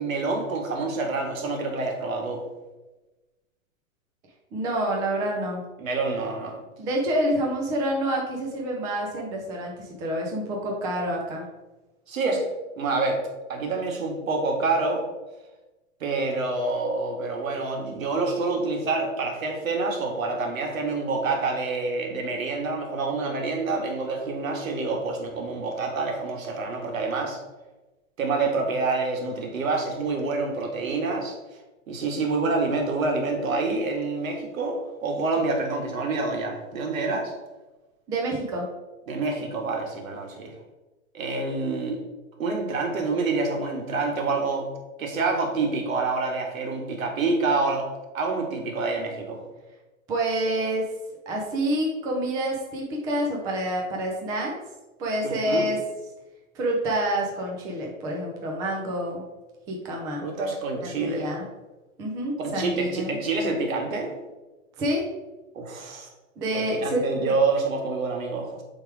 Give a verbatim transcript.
melón con jamón serrano. Eso no creo que lo hayas probado No, la verdad no. tú. Melón no, no. De hecho, el jamón serrano aquí se sirve más en restaurantes y todo. Es un poco caro acá. Sí, es. Bueno, a ver, aquí también es un poco caro, pero, pero bueno, yo lo suelo utilizar para hacer cenas o para también hacerme un bocata de, de merienda. A lo mejor hago una merienda, vengo del gimnasio y digo, pues me como un bocata de jamón serrano, porque además, tema de propiedades nutritivas, es muy bueno en proteínas. Y sí, sí, muy buen alimento, muy buen alimento. Ahí en México, o Colombia, perdón, que se me ha olvidado ya. ¿De dónde eras? De México. De México, vale, sí, perdón, sí. El... Un entrante, ¿no me dirías algún entrante o algo que sea algo típico a la hora de hacer un pica pica o algo, algo muy típico de ahí de México? Pues así, comidas típicas o para, para snacks, pues Ujú. es frutas con chile, por ejemplo, mango, jícama, Frutas con chile. sandía, ujú, ¿Con chile? ¿El sandía. chile es el picante? ¿Sí? Uf, el De, picante se- y yo somos muy buen amigos.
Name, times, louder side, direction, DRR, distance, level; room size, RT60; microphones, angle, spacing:
voice 1, 0.0-2.4 5.8-6.6 12.1-12.4 12.8-13.2 13.5-15.1 16.0-27.4 28.2-31.4 31.9-37.3 39.1-40.5 41.1-42.0 42.4-44.7 45.0-47.9 48.1-49.4 55.2-55.6 60.2-61.3 62.4-64.2 65.6-66.1 66.5-68.6, right 3 dB, 80° right, 2 dB, 1.9 m, -27 dB
voice 2, 4.5-5.6 6.8-11.4 38.1-38.7 50.1-50.8 51.3-54.5 55.0-55.8 56.5-59.2 59.7-60.3 60.8-61.4 62.0-63.2 64.8-65.0 66.4-67.3, right 1 dB, 10° right, -1 dB, 0.4 m, -27 dB
7.9 x 3.5 x 4.7 m, 1.1 s
hypercardioid pair, 150°, 40 cm